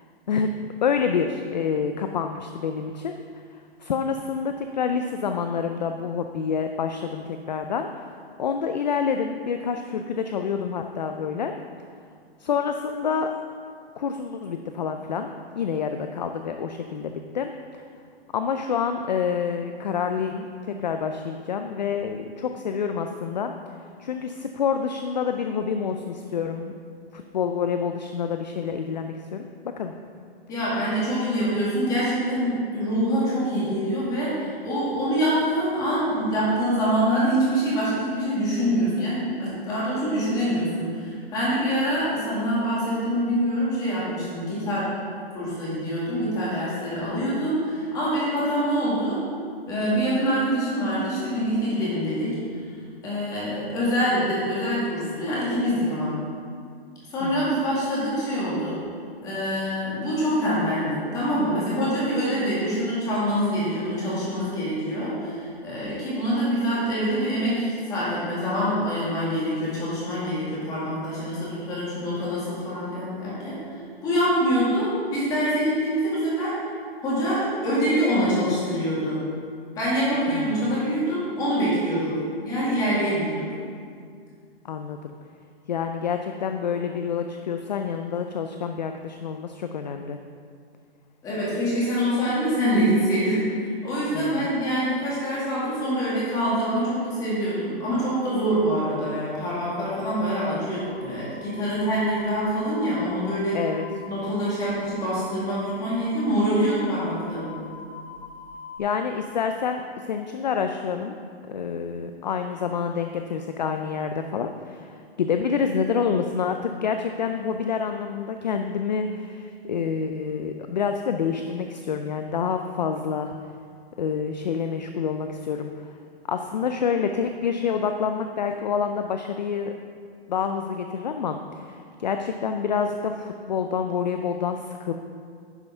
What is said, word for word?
Öyle bir e, kapanmıştı benim için. Sonrasında tekrar lise zamanlarımda bu hobiye başladım tekrardan. Onda ilerledim. Birkaç türkü de çalıyordum hatta böyle. Sonrasında kursumuz bitti falan filan. Yine yarıda kaldı ve o şekilde bitti. Ama şu an e, kararlıyım. Tekrar başlayacağım ve çok seviyorum aslında. Çünkü spor dışında da bir hobim olsun istiyorum. Futbol, voleybol dışında da bir şeyle ilgilenmek istiyorum. Bakalım. Ya bence çok iyi yapıyorsun. Gerçekten ruha çok iyi geliyor ve o onu yaptığın an, yaptığın zamanlarda hiçbir şey, başka hiçbir şey düşünmüyorsun. Yani daha doğrusu düşünemiyorsun. Ben de bir ara sana bahsettiğimi bilmiyorum şey yapmıştım. Gitar kursuna gidiyordum. Gitar dersleri alıyordum. Ama benim hatam ne oldu? Ee, bir yakın arkadaşım vardı. İşte birlikte gidelim dedik. Ee, özel de, özel kursu yani ikimizdik ama. Sonra biz başladık şey oldu. Ee, bu çok tembeldi. Tamam mı? Mesela hoca bir ödev veriyor. Şunu çalmanız gerekiyor. Bunu çalışmanız gerekiyor. Ee, ki buna da bizzat evde bir emek sarf etme. Zaman ayırman gerekiyor. Çalışman gerekiyor. Parmaktaşı nasıl tutarım, şu nota nasıl falan derken. Bu yapmıyordu. Biz derse gittiğimizde bu sefer hoca ödevi ona çalıştırıyordu. Ben yapabiliyordum, çalabiliyordum. Onu bekliyorduk. Yani ilerleyemiyorduk. Anladım. Yani gerçekten böyle bir yola çıkıyorsan yanında da çalışkan bir arkadaşın olması çok önemli. Evet, keşke sen olsaydın da sen de gitseydin. O yüzden ben yani birkaç ders aldım sonra öyle kaldı ama çok da seviyordum. Ama çok da zor bu arada yani parmaklar falan bayağı acıyor. Ee, gitarın telleri daha kalın ya onu böyle Evet. notaları şey yapmak için bastırman tutman gerekiyor. Morluyor parmaklarını. Yani istersen senin için de araştıralım. Ee, aynı zamana denk getirirsek aynı yerde falan. Gidebiliriz. Neden olmasın? Artık gerçekten hobiler anlamında kendimi e, birazcık da değiştirmek istiyorum. Yani daha fazla e, şeyle meşgul olmak istiyorum. Aslında şöyle tek bir şeye odaklanmak belki o alanda başarıyı daha hızlı getirir ama gerçekten birazcık da futboldan, voleyboldan sıkıp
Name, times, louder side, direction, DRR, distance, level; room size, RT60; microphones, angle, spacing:
voice 1, 0.8-3.4 3.8-8.1 8.4-11.5 12.4-13.3 13.9-17.8 18.3-23.5 24.0-26.8 27.1-29.9 57.2-57.5 80.3-80.6 84.6-85.1 85.7-90.2 94.1-94.5 103.5-103.9 108.8-111.2 111.5-123.3 124.0-126.0 126.3-129.7 130.3-134.9, left 6 dB, 45° left, 6 dB, 0.4 m, -27 dB
voice 2, 30.5-44.9 45.3-49.2 49.7-52.4 53.0-56.1 57.1-58.7 59.2-73.6 74.0-76.6 77.0-79.2 79.8-82.1 82.4-83.5 91.2-93.4 93.8-103.6 104.1-107.5, equal, 10° left, -8 dB, 2.2 m, -25 dB
sound 1, 100.8-108.8, left 3 dB, 70° left, 1.2 m, -43 dB
10.5 x 5.4 x 5.7 m, 2.2 s
hypercardioid pair, 170°, 31 cm